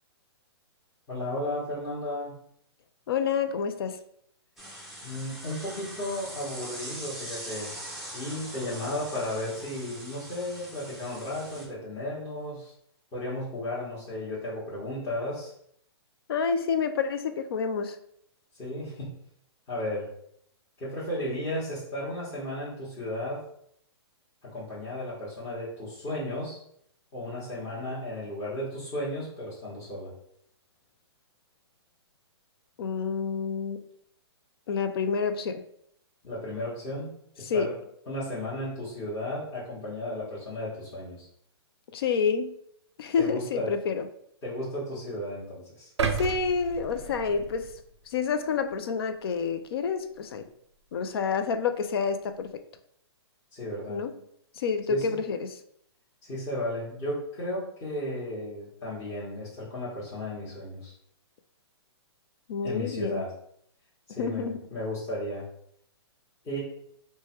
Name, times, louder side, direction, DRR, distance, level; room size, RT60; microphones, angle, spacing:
voice 1, 1.1-2.3 5.0-7.7 8.1-12.7 13.1-15.5 18.5-19.1 19.7-20.1 20.8-23.4 24.4-26.6 27.1-30.1 36.2-37.7 38.1-41.3 43.2-43.7 44.4-45.9 53.5-54.0 54.9-55.2 56.2-60.9 62.6-63.3 64.1-65.5 66.4-66.6, left 1 dB, 20° left, -9 dB, 1.1 m, -34 dB
voice 2, 3.1-4.0 16.3-18.0 32.8-33.8 34.7-35.6 37.4-37.7 41.9-42.5 43.0-44.1 46.2-47.7 48.1-50.5 50.9-52.5 53.9-54.1 54.6-55.5 62.5-63.2 64.2-64.5, left 6 dB, 60° left, 9 dB, 0.4 m, -28 dB
sound 1, 4.6-11.7, right 1 dB, ahead, 0.6 m, -42 dB
sound 2, 46.0-48.2 48.6-48.8, right 5 dB, 85° right, 0.5 m, -32 dB
3.2 x 2.2 x 4.3 m, 0.70 s
hypercardioid pair, 155°, 14 cm